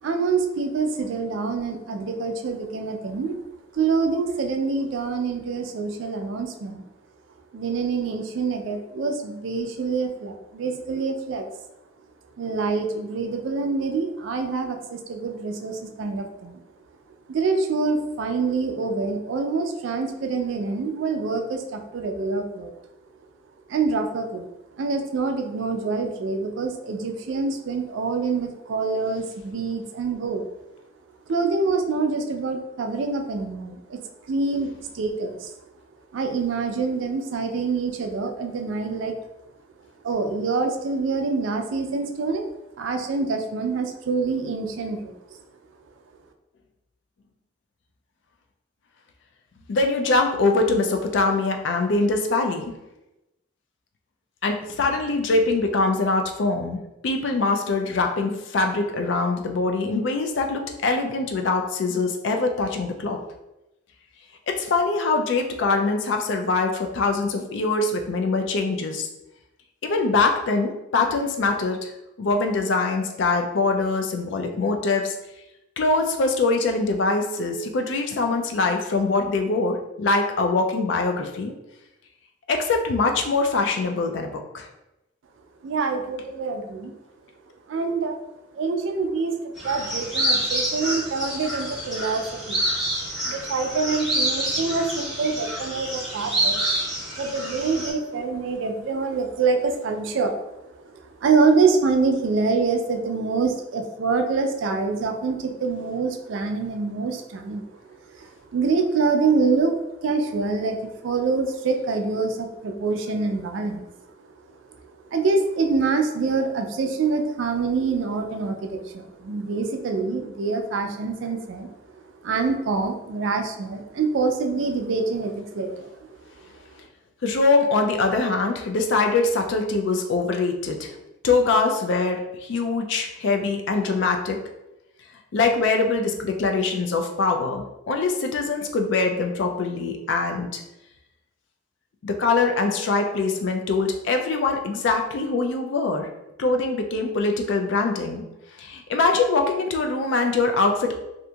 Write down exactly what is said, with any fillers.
And once people settled down and agriculture became a thing, clothing suddenly turned into a social announcement. Linen in ancient Egypt was basically a flex. Basically a flex. Light, breathable, and very I have access to good resources kind of thing. The rich wore finely woven, almost transparent linen, while workers stuck to regular cloth and rougher cloth. And let's not ignore jewelry because Egyptians went all in with collars, beads, and gold. Clothing was not just about covering up anymore, it screamed status. I imagine them sighting each other at the night like, oh, you're still wearing last season's tunic? Fashion judgment has truly ancient roots. Then you jump over to Mesopotamia and the Indus Valley, and suddenly draping becomes an art form. People mastered wrapping fabric around the body in ways that looked elegant without scissors ever touching the cloth. It's funny how draped garments have survived for thousands of years with minimal changes. Even back then, patterns mattered. Woven designs, dyed borders, symbolic motifs. Clothes were storytelling devices. You could read someone's life from what they wore, like a walking biography, except much more fashionable than a book. Yeah, I totally agree. And uh, ancient Greece took that draping obsession and turned it into philosophy. The Titan and finishing were simple rectangles of fabric, but the way they fell made everyone look like a sculpture. I always find it hilarious that the most effortless styles often take the most planning and most time. Greek clothing looked casual, like it followed strict ideas of proportion and balance. I guess it matched their obsession with harmony in art and architecture. Basically, their fashion sense said, I'm calm, rational, and possibly debating ethics later. Rome, on the other hand, decided subtlety was overrated. Togas were huge, heavy, and dramatic, like wearable dis- declarations of power. Only citizens could wear them properly, and the color and stripe placement told everyone exactly who you were. Clothing became political branding. Imagine walking into a room and your outfit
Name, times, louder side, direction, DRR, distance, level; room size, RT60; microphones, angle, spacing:
voice 1, 0.0-3.4 3.7-6.8 7.5-11.4 12.4-16.6 17.3-22.7 23.7-24.5 24.8-30.5 31.3-34.0 34.3-35.5 36.1-39.1 40.0-42.4 42.8-45.1 85.6-86.9 87.7-88.2 88.5-92.6 93.3-96.6 97.2-100.3 101.2-107.7 108.2-109.7 110.0-113.9 115.1-121.7 122.2-125.9, right 4 dB, 70° right, 5 dB, 0.3 m, -25 dB
voice 2, 49.7-52.7 54.4-63.2 64.5-69.1 69.8-71.9 72.2-75.1 75.8-81.5 82.5-84.7 127.2-131.0 131.2-134.4 135.3-140.6 142.0-146.1 146.4-148.2 148.6-151.0, left 3 dB, 65° left, 4 dB, 0.3 m, -23 dB
sound 1, 89.6-97.9, right 1 dB, ahead, 0.6 m, -27 dB
2.8 x 2.5 x 2.2 m, 0.93 s
head